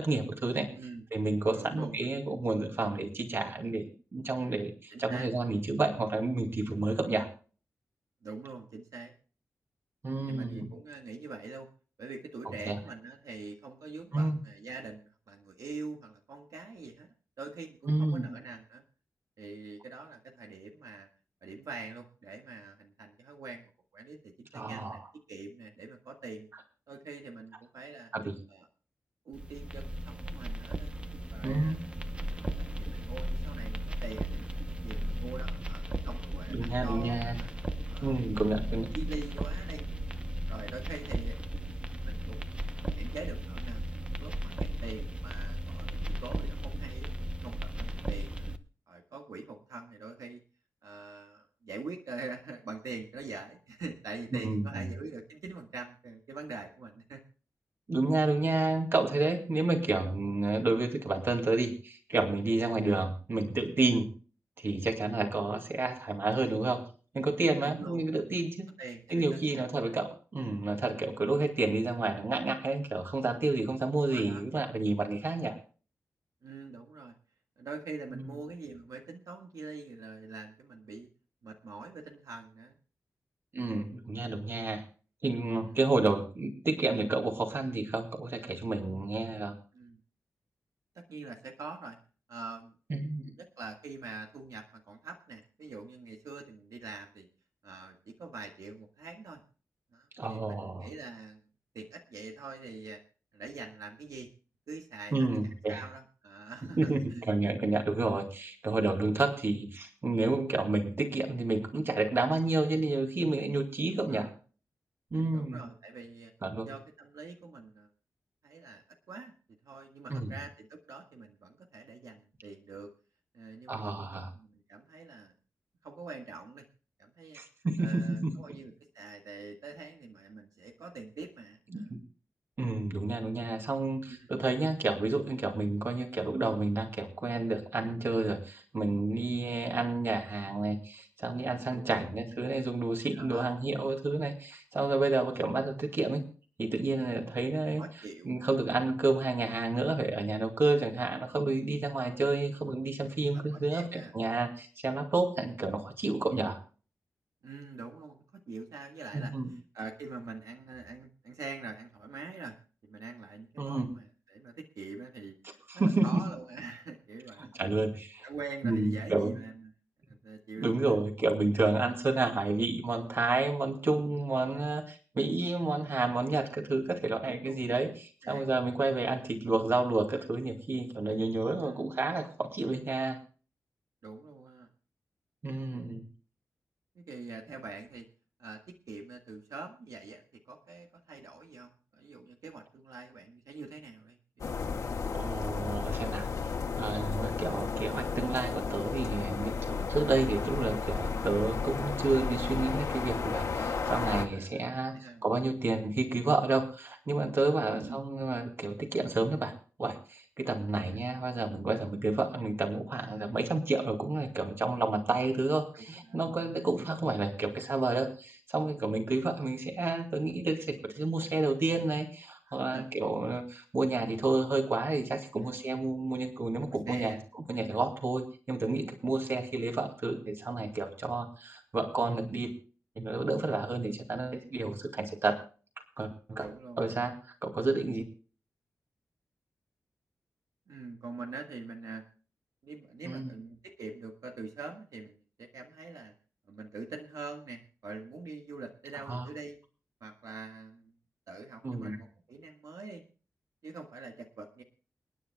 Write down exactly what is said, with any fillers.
thất nghiệp các thứ đấy, Ừm, thì mình có sẵn đúng một rồi. cái nguồn dự phòng để chi trả để trong để Chính trong cái xác. thời gian mình chữa bệnh hoặc là mình tìm việc mới cậu nhỉ? Đúng luôn, chính xác. Thì mình thì Ừm. cũng, a, nghĩ như vậy luôn, bởi vì cái tuổi Ồ, thế trẻ của à? mình á thì không có vướng bận, Ừm. à, gia đình hoặc là người yêu hoặc là con cái gì hết, đôi khi cũng không có nợ Ừm. nần nữa. Thì cái đó là cái thời điểm mà thời điểm vàng luôn để mà hình thành cái thói quen mà quản lý tài chính tư nhân nè, Ờ. tiết kiệm nè, để mà có tiền. Đôi khi thì mình cũng phải là, Hợp lý. ờ, ưu tiên cho cuộc sống của mình nữa, nên cũng phải, a, Ừm. có ít thì mình mua để sau này mình có tiền á thì mình thích gì thì mình mua đó, ờ, không có quá Đúng đắn nha, đúng đo hoặc nha. là, ờ, Ừm, công nhận, công nhận. chi li quá đi. Rồi đôi khi thì mình cũng hạn chế được nợ nần, lúc mà cạn tiền mà có cái sự cố gì đó không hay á, không cần phải mượn tiền nữa. Rồi có quỹ phòng thân thì đôi khi, ờ, giải quyết, ơ, bằng tiền cho nó dễ, tại vì tiền thì có thể giải Ừm. quyết được chín chín phần trăm, ờ, cái vấn đề của mình. Đúng nha, đúng nha. Cậu thấy đấy, nếu mà, kiểu, ờ, đối với cả bản thân tớ đi, kiểu, mình đi ra ngoài đường, mình tự tin thì chắc chắn là có sẽ thoải mái hơn, đúng không? Mình có tiền mà, Đúng luôn, mình tự tin chứ. có tiền thì Chứ tự nhiều tin khi chứ. nói thật với cậu, ừm, nói thật, kiểu, cứ đốt hết tiền đi ra ngoài nó ngại ngại ấy, kiểu, không dám tiêu gì, không dám mua Đúng rồi gì, đó. lúc nào phải nhìn mặt người khác nhỉ? Ừm, đúng rồi. Đôi khi là mình Ừm. mua cái gì mình phải tính toán chi li rồi làm cho mình bị mệt mỏi về tinh thần nữa. Ừm, đúng nha, đúng nha. Thì, ừm, cái Ừm. hồi đầu, ừm, tiết kiệm thì cậu có khó khăn gì không? Cậu có thể kể cho mình nghe được không? Ừm. Tất nhiên là sẽ có rồi. Ờ, Ừm. nhất là khi mà thu nhập mà còn thấp nè, ví dụ như ngày xưa thì mình đi làm thì, ờ, chỉ có vài triệu một tháng thôi. Đó, thì mình Ồ. nghĩ là tiền ít vậy thôi thì, à, để dành làm cái gì, cứ xài hết Ừm, chẳng yeah. sao đâu. Đó. Công nhận, công nhận, đúng rồi. Cái hồi đầu lương thấp thì nếu, kiểu, mình tiết kiệm thì mình cũng chả được đáng bao nhiêu, cho nên nhiều khi mình lại nhụt chí Đúng cậu nhỉ? rồi. Đúng Ừm. rồi, tại vì, à, Chuẩn luôn. do cái tâm lý của mình, ờ, thấy là ít quá thì thôi, nhưng mà thật Ừm. ra thì lúc đó thì mình vẫn có thể để dành tiền được, ờ, nhưng mà mỗi lần Ờ. mình cảm thấy là không có quan trọng đi, cảm thấy, ờ, có bao nhiêu mình cứ xài, tại tới tháng thì mẹ mình sẽ có tiền tiếp mà. Đó. Ừm, đúng nha, đúng nha. Xong Ừm. tớ thấy nhá, kiểu, ví dụ như, kiểu, mình coi như, kiểu, lúc đầu mình đang, kiểu, quen được ăn chơi rồi, mình đi ăn nhà hàng này, xong đi ăn sang Đúng chảnh luôn. các thứ này, dùng đồ xịn, đồ Đó. hàng hiệu các thứ này, xong rồi bây giờ mà, kiểu, bắt đầu tiết kiệm ấy, thì tự nhiên là thấy nó ấy, Khó ừm, chịu. không được ăn cơm hai nhà hàng nữa, phải ở nhà nấu cơm chẳng hạn, nó không được đi ra ngoài chơi, không được đi xem phim Rất các khó thứ nữa, chịu phải ở nha. nhà xem laptop chẳng kiểu, nó khó chịu cậu nhỉ? Ừm, đúng luôn, khó chịu sao, với lại là, Ừm. ờ, khi mà mình ăn, ơ, ăn ăn sang rồi, ăn thoải mái rồi, thì mình ăn lại những cái món Ừm. mà để mà tiết kiệm á thì rất là khó luôn á, kiểu vậy. Chuẩn luôn. Đã quen rồi thì Ừm, dễ gì kiểu mà mà mà chịu được Đúng nữa. rồi, kiểu, bình thường ăn sơn hải vị, món Thái, món Trung, món, ơ, Mỹ, món Hàn, món Nhật các thứ, các thể loại Đúng cái luôn, gì đấy. chính Xong xác. bây giờ mình quay về ăn thịt luộc, rau luộc các thứ, nhiều khi, kiểu, nó nhớ nhớ mà cũng Ừm. khá là khó chịu đấy nha. Đúng luôn á. Ừm. Thế thì, à, theo bạn thì, ờ, tiết kiệm, ờ, từ sớm như vậy á, thì có cái có thay đổi gì hông? Ví dụ như kế hoạch tương lai của bạn sẽ như thế nào đi? Ví dụ như Ồ, xem nào. Ờ, kiểu, kế hoạch tương lai của tớ thì, như kiểu, trước đây thì lúc là, kiểu, tớ cũng chưa đi suy nghĩ đến cái việc là sau này sẽ Vậy ha? có bao nhiêu tiền khi cưới vợ đâu. Nhưng mà tớ bảo là Ừm. xong nhưng mà, kiểu, tiết kiệm sớm tớ bảo: "Uầy, cái tầm này nhá, bao giờ mình bao giờ mình cưới vợ mình tầm cũng khoảng là mấy trăm triệu là cũng là, kiểu, trong lòng bàn tay các thứ thôi, Đúng rồi đó. nó có nó cũng ph không phải là, kiểu, cái xa vời đâu." Xong rồi, kiểu, mình cưới vợ mình sẽ tớ nghĩ tớ sẽ sẽ mua xe đầu tiên này, hoặc là, kiểu, ờ, mua nhà thì thôi hơi quá thì chắc chỉ có mua Ừm. xe, mua mua như nếu mà Mua cuộc mua nhà xe. cuộc mua nhà trả góp thôi. Nhưng mà tớ nghĩ, kiểu, mua xe khi lấy vợ các thứ để sau này, kiểu, cho vợ con được đi thì nó đỡ vất vả hơn thì chắc chắn là điều sự thành sự thật. Còn cậu Đúng luôn. cậu thì sao? Cậu có dự định gì? Ừm, còn mình á thì mình, à, nếu mà nếu mà, Ừm. ừm, tiết kiệm được, ơ, từ sớm á thì mình sẽ cảm thấy là, ờ, mình tự tin hơn nè, rồi muốn đi du lịch đi đâu thì cứ À. đi, hoặc là tự học cho mình Ừm. một cái kỹ năng mới đi, chứ không phải là chật vật như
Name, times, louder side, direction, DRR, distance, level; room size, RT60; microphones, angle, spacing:
voice 1, 0.0-0.7 1.1-3.8 4.1-7.3 10.0-10.7 12.6-12.8 14.1-14.4 17.9-18.3 24.5-25.0 28.1-28.4 31.4-31.8 36.5-37.3 38.0-38.9 54.4-54.9 57.9-64.1 64.6-66.8 67.1-68.7 69.1-75.6 78.1-78.3 83.5-84.8 85.2-89.5 92.9-93.3 100.2-100.9 105.1-105.8 106.8-114.3 115.1-115.6 116.4-116.7 120.1-120.3 123.7-124.3 127.3-128.3 131.7-132.0 132.6-146.2 146.6-147.8 148.3-156.6 159.1-159.5 163.6-163.9 165.7-166.3 167.4-168.2 168.6-169.4 170.6-183.2 185.4-186.0 195.1-196.3 196.8-204.9 205.2-209.5 209.8-232.5 233.0-235.4 236.0-236.5 236.8-237.1 237.4-238.0 243.1-243.3 249.1-249.2 251.6-252.0, right 3 dB, 45° right, 4 dB, 2.4 m, -30 dB
voice 2, 1.5-2.1 4.4-5.3 8.2-9.1 10.3-11.7 12.0-17.1 17.4-18.8 19.4-21.1 21.4-25.0 25.3-26.5 26.9-28.1 28.5-28.7 29.2-30.9 31.3-31.8 32.2-34.5 34.8-37.5 37.9-38.1 38.9-39.8 40.5-41.4 42.0-42.6 42.9-48.5 48.9-50.4 50.8-57.2 67.6-68.1 68.8-69.9 71.2-71.3 74.1-74.4 76.4-77.1 77.6-81.1 81.4-82.8 85.6-85.8 89.7-90.0 90.9-92.0 92.3-92.7 93.4-97.3 97.6-99.4 99.9-101.4 101.7-103.0 103.3-104.3 104.7-105.3 105.7-107.2 113.9-114.3 115.3-116.3 116.6-117.9 118.4-119.3 119.6-122.9 123.3-125.3 125.8-126.7 127.0-127.4 127.8-131.9 134.1-134.2 141.7-142.1 143.1-143.5 147.8-148.4 153.3-154.1 157.4-162.6 162.8-167.5 168.2-169.7 170.1-171.0 177.2-177.7 178.2-178.4 181.6-181.8 184.0-184.7 186.9-188.1 188.4-194.7 197.4-197.6 204.3-204.7 204.9-205.2 207.7-208.0 210.8-211.1 215.7-216.2 222.5-222.9 225.4-225.5 226.9-227.2 236.4-236.9 240.7-242.0 242.6-246.1 246.5-249.6 250.0-250.9 251.3-253.0 253.6-254.6, right 4 dB, 90° right, 3 dB, 1.7 m, -45 dB
sound 1, 29.3-48.6, right 1 dB, 20° right, 0.8 m, -35 dB
sound 2, 194.4-204.2, left 5 dB, 75° left, 1.9 m, -33 dB
29.0 x 9.8 x 2.3 m, 0.38 s
wide cardioid pair, 150°, 6 cm